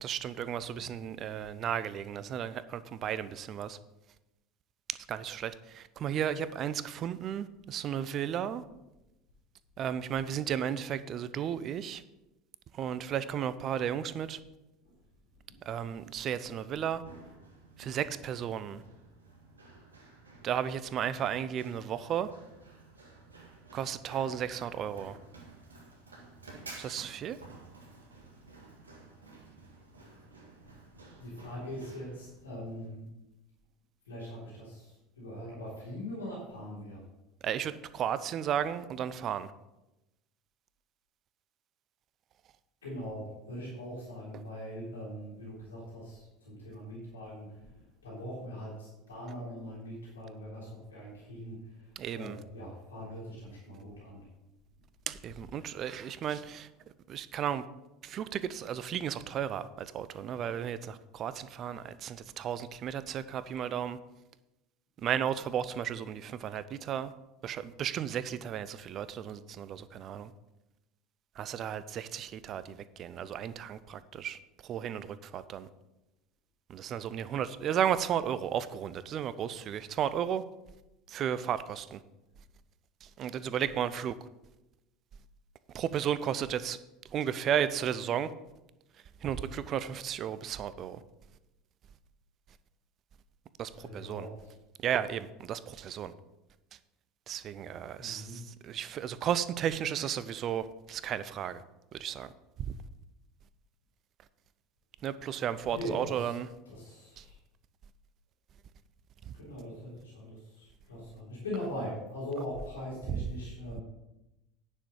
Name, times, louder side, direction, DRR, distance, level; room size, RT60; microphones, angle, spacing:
voice 1, 0.0-3.8 4.9-8.6 9.8-12.0 12.7-14.4 15.7-17.0 17.8-18.8 20.4-22.3 23.7-25.2 26.8-27.4 37.4-39.5 44.3-44.4 52.0-52.4 55.1-56.7 57.1-57.7 58.0-64.0 65.0-67.1 67.4-70.3 71.3-75.7 76.7-80.4 81.1-82.0 83.0-84.2 85.7-86.8 87.1-88.3 89.2-91.0 93.6-94.3 94.8-96.1 97.3-101.6 101.9-102.3 102.6-102.7 105.0-106.5 107.2-107.3 109.2-109.3 113.1-113.2, right 9 dB, 40° right, 15 dB, 0.6 m, -34 dB
Run, 16.8-32.9, right 3 dB, 80° right, 1.8 m, -53 dB
voice 2, 31.2-33.0 34.1-37.0 42.8-54.2 55.6-55.8 93.8-94.5 98.0-98.4 105.7-106.3 106.7-107.4 109.3-113.8, equal, 80° left, -7 dB, 3.5 m, -41 dB
10.0 x 6.4 x 5.5 m, 0.96 s
figure-of-eight pair, 70°, 0 cm